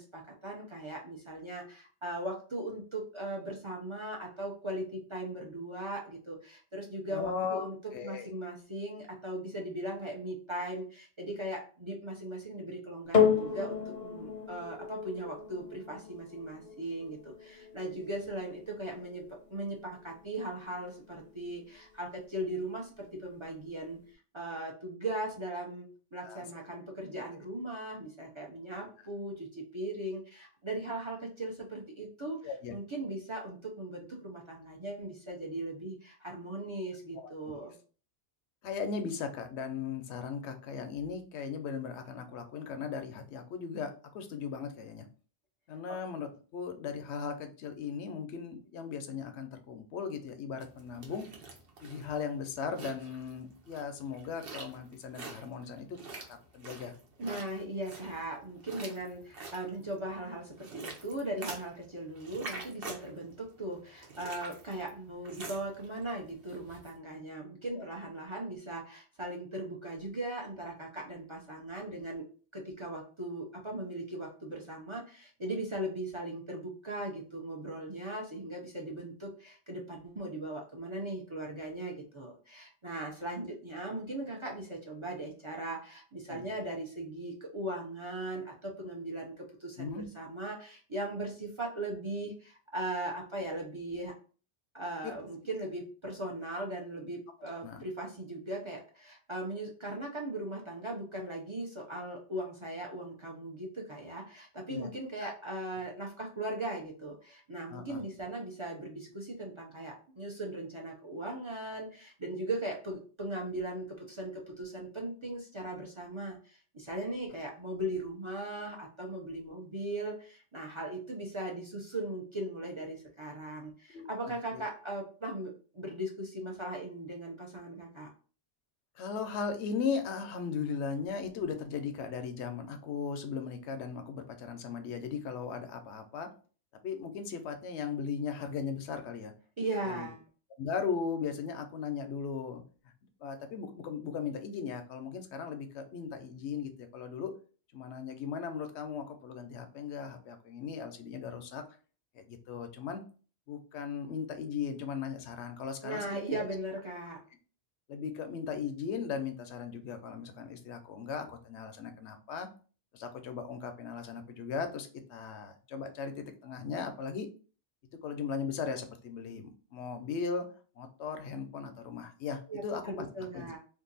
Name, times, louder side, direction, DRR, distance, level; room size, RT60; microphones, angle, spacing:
voice 1, 0.0-7.8 8.0-24.0 24.3-37.7 45.9-46.0 57.2-72.3 72.5-94.1 94.7-128.1 139.6-140.2 155.8-157.2 172.5-173.6, right 1 dB, 35° right, -1 dB, 0.6 m, -39 dB
voice 2, 7.1-7.7 7.9-8.3 26.2-26.4 32.4-32.7 37.2-37.3 38.6-45.1 45.7-51.3 51.8-56.0 56.3-56.9 67.7-67.8 86.3-86.4 89.8-90.1 95.0-95.1 97.6-97.8 104.7-104.9 105.2-105.3 107.7-108.0 123.9-124.6 129.0-136.3 136.8-139.3 139.9-140.1 140.6-142.6 143.2-147.3 147.7-151.6 152.1-153.0 153.5-156.4 157.9-162.5 162.9-167.3 168.0-170.5 170.8-173.1 173.3-173.5, left 6 dB, 85° left, 7 dB, 0.9 m, -37 dB
sound 1, 13.1-21.7 22.4-22.5, left 6 dB, 45° left, 0.6 m, -33 dB
sound 2, 50.6-66.9, right 3 dB, 60° right, 1.0 m, -47 dB
2.7 x 2.4 x 3.8 m, 0.38 s
omnidirectional pair, 1.1 m